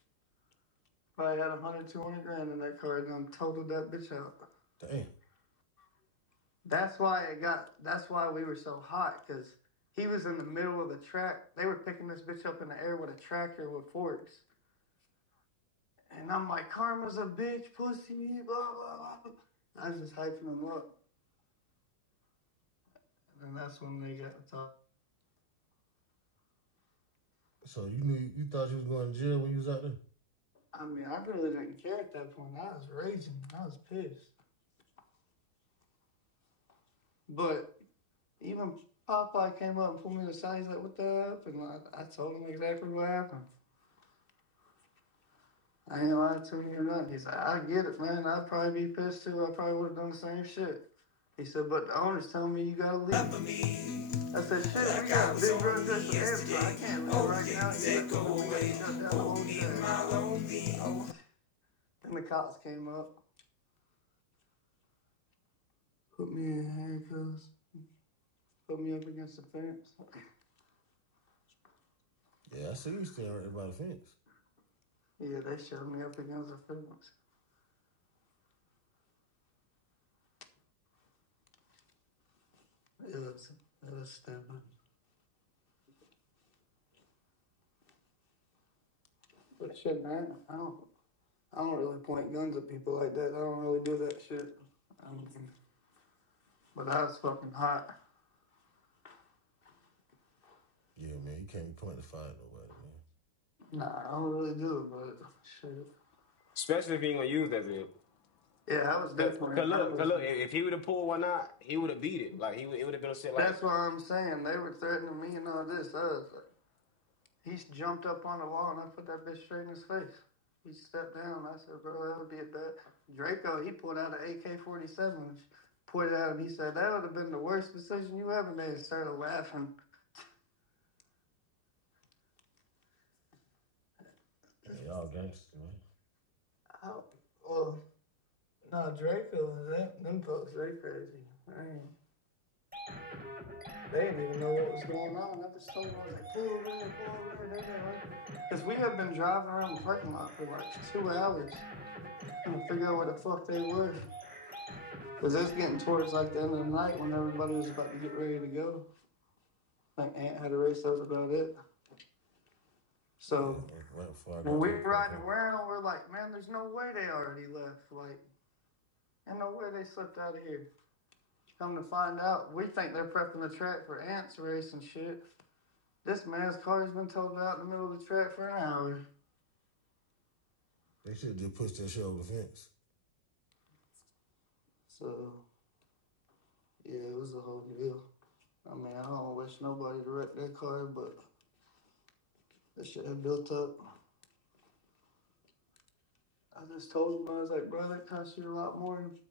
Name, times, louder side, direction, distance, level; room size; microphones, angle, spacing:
voice 1, 1.2-4.3 6.6-9.5 10.0-14.4 16.1-19.4 19.7-20.8 23.4-24.7 30.7-34.2 37.3-37.6 38.4-38.7 39.1-43.4 45.9-50.8 51.4-53.4 54.3-59.9 61.0-61.2 62.0-63.1 66.2-67.5 67.7-67.8 68.7-69.8 70.1-70.3 72.9-73.0 75.2-77.1 83.0-83.5 83.8-84.6 89.6-90.7 91.5-94.5 95.0-95.5 96.7-98.0 99.0-99.2 100.5-100.6 102.7-102.8 103.7-105.9 108.7-110.3 112.3-112.4 113.4-116.4 117.4-120.2 120.6-125.6 125.9-129.7 130.1-130.3 134.6-134.8 136.8-137.0 137.4-137.8 138.6-141.9 143.9-148.0 148.5-151.6 152.4-154.1 155.2-158.9 160.0-161.6 163.2-163.8 164.4-168.2 169.3-170.7 171.6-175.2 176.0-179.1 184.9-185.4 186.8-188.0 188.6-191.1 192.8-194.0 196.5-199.1, left 3 dB, 30° left, 1.7 m, -36 dB
voice 2, 4.8-5.1 27.6-30.0 72.5-74.0 101.0-103.0 134.7-135.8 163.4-163.6 163.9-165.2 181.0-182.7, right 3 dB, 40° right, 0.5 m, -38 dB
Human voice / Acoustic guitar, 53.1-61.1, left 9 dB, 55° left, 1.1 m, -33 dB
voice 3, 106.6-107.9 109.2-113.5, left 7 dB, 80° left, 2.1 m, -33 dB
sound 1, 142.7-158.5, right 1 dB, 5° right, 4.2 m, -45 dB
12.5 x 9.6 x 4.1 m
omnidirectional pair, 2.1 m